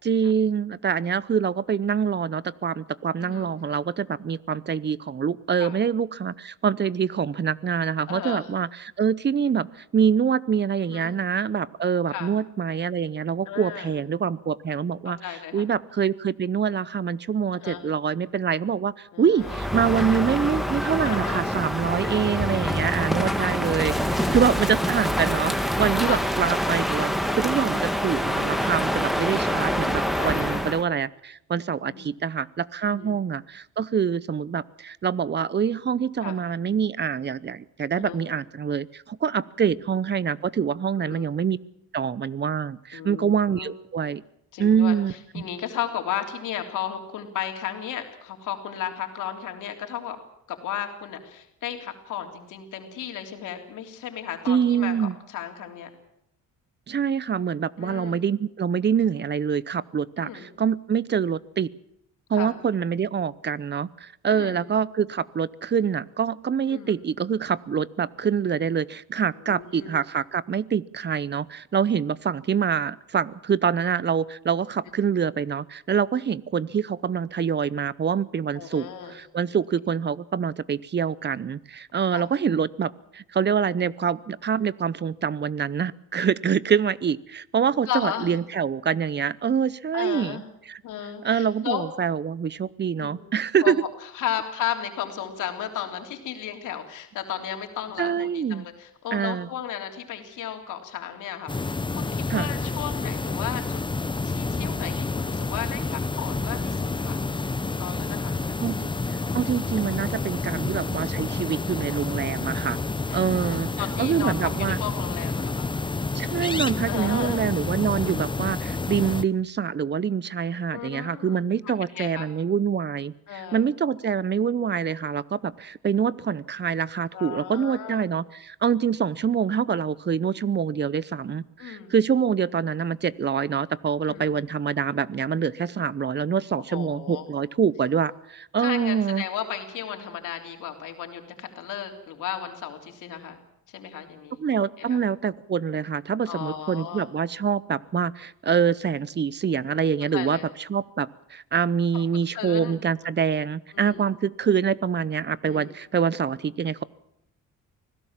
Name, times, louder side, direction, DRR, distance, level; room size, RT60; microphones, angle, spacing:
voice 1, 0.0-41.6 41.9-44.2 44.6-45.4 54.5-55.2 56.9-61.7 62.3-90.4 90.7-90.8 91.2-93.8 98.0-98.7 99.1-99.5 102.3-102.5 108.6-108.9 109.3-112.8 113.1-113.7 114.0-114.8 116.1-139.2 144.4-150.4 150.7-156.8, right 7 dB, 35° right, 21 dB, 0.7 m, -25 dB
voice 2, 3.2-3.5 5.6-5.7 8.1-8.5 10.9-11.1 12.1-12.3 13.5-13.9 15.1-15.7 17.5-17.8 19.1-19.6 21.0-21.5 22.1-22.3 23.9-24.5 26.1-26.2 28.4-28.8 30.2-30.6 31.9-32.1 32.8-33.2 36.2-36.4 37.9-38.2 39.6-39.8 41.0-41.3 42.9-43.7 44.5-50.2 50.5-55.9 57.8-58.2 60.2-60.5 62.3-62.5 64.3-64.6 66.7-67.0 69.4-69.9 78.5-79.2 82.1-82.2 87.9-88.4 89.9-90.5 90.8-91.8 93.0-93.2 93.6-93.7 94.1-103.8 104.2-107.2 107.8-108.4 110.6-110.7 113.1-115.7 116.9-117.4 118.2-118.3 120.7-122.3 123.3-123.7 127.1-128.0 131.6-131.9 134.1-134.4 136.7-137.2 138.6-143.4 143.7-144.4 144.8-145.0 146.3-147.1 150.1-150.5 151.9-152.0 152.3-152.7 153.7-154.0 155.5-155.7, left 10 dB, 80° left, 4 dB, 3.5 m, -34 dB
Crow, 19.4-30.8, equal, ahead, 1.8 m, -26 dB
sound 1, 101.5-119.2, left 3 dB, 15° left, 0.9 m, -29 dB
25.0 x 16.5 x 7.5 m, 0.75 s
cardioid pair, 90°, 30 cm